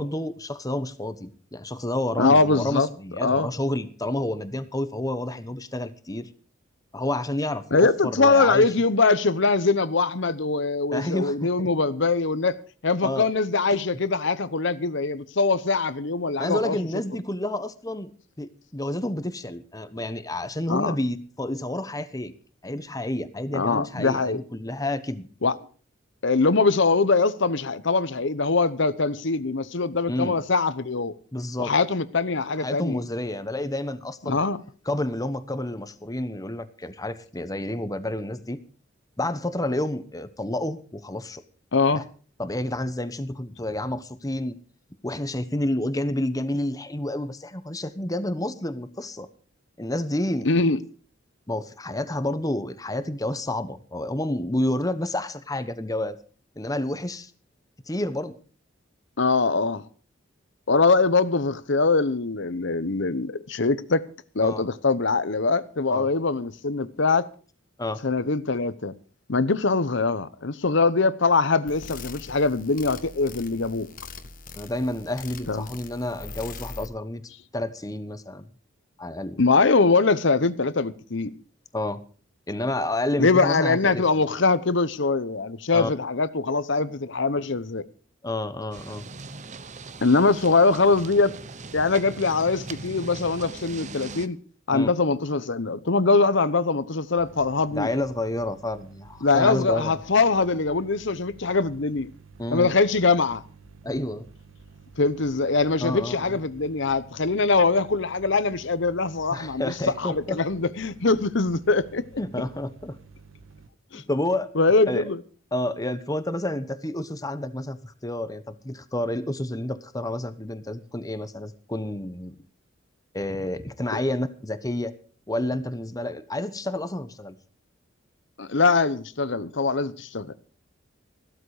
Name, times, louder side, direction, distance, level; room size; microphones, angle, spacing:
voice 1, 0.0-6.3 6.9-8.7 10.9-11.7 13.0-13.3 13.7-13.8 16.4-18.1 18.4-22.3 22.6-25.3 30.1-30.4 31.3-31.7 32.6-34.4 34.9-38.6 39.2-41.4 41.9-42.0 42.4-44.6 45.0-49.3 49.8-50.5 51.5-56.2 56.6-57.3 57.9-58.4 64.4-64.6 65.9-66.1 67.8-68.0 74.6-77.2 77.5-78.5 79.0-79.4 81.7-82.0 82.5-84.0 85.7-85.9 88.2-89.1 94.7-94.9 97.7-99.9 102.4-102.7 103.8-104.3 105.8-106.4 109.3-110.4 112.2-113.0 113.9-114.5 114.9-115.0 115.5-122.3 123.1-124.9 125.3-127.4, left 1 dB, 20° left, 1.1 m, -29 dB
voice 2, 2.2-2.9 3.2-3.5 7.7-12.6 12.8-16.8 20.7-20.9 23.5-24.4 25.4-25.5 26.2-31.1 31.6-33.0 34.3-34.6 41.7-42.0 50.5-50.8 59.2-59.8 60.7-64.0 64.3-67.2 68.0-68.9 69.3-73.9 75.5-75.7 79.4-81.3 83.2-87.8 90.0-91.3 91.7-94.4 94.7-97.9 99.2-102.1 102.5-103.4 105.0-112.0 113.9-114.0 114.5-115.2 123.9-124.0 128.4-130.4, left 3 dB, 65° left, 0.9 m, -22 dB
sound 1, 71.7-76.9, left 3 dB, 45° left, 1.5 m, -42 dB
sound 2, 88.7-94.3, right 3 dB, 35° right, 0.8 m, -40 dB
sound 3, 97.2-113.7, right 4 dB, 90° right, 1.7 m, -50 dB
15.0 x 12.5 x 4.9 m
head